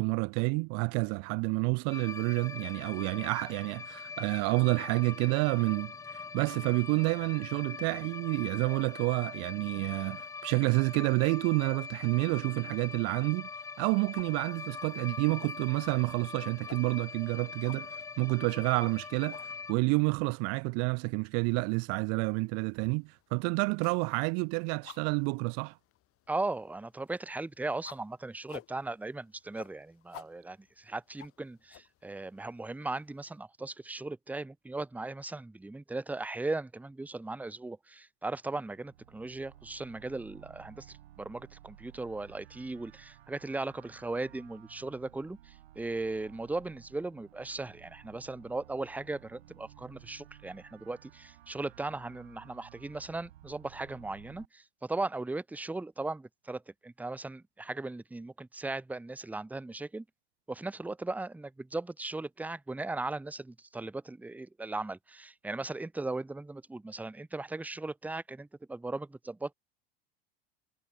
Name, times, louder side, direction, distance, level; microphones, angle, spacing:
voice 1, 0.0-13.5 13.8-25.8, right 35 dB, 55° right, 0.6 m, -29 dB
sound 1, 1.9-19.7, left 5 dB, 10° left, 0.4 m, -43 dB
sound 2, 14.2-33.4, left 14 dB, 45° left, 3.7 m, -57 dB
voice 2, 26.3-60.0 60.5-69.5, right 2 dB, 5° right, 0.8 m, -38 dB
sound 3, 38.6-54.5, right 13 dB, 80° right, 2.1 m, -56 dB
hypercardioid pair, 85°, 31 cm